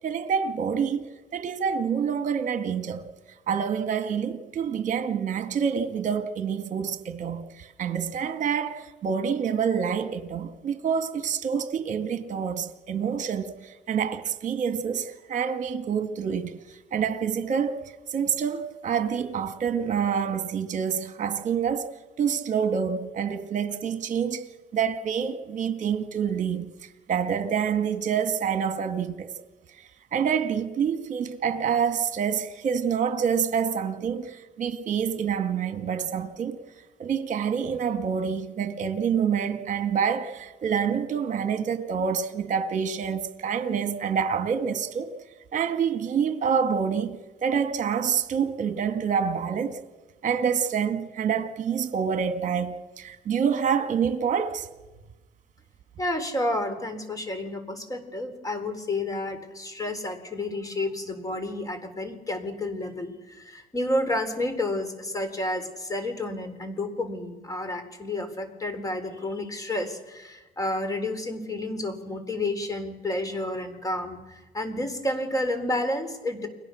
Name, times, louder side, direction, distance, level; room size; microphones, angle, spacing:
voice 1, 0.0-1.1 1.3-3.1 3.5-17.8 18.1-21.9 22.2-24.5 24.7-26.7 27.1-29.3 30.1-36.6 37.0-45.1 45.5-49.8 50.2-54.7, right 7 dB, 50° right, 2.0 m, -27 dB
voice 2, 56.0-76.5, left 1 dB, 20° left, 3.8 m, -30 dB
30.0 x 22.0 x 6.5 m
cardioid pair, 110°, 17 cm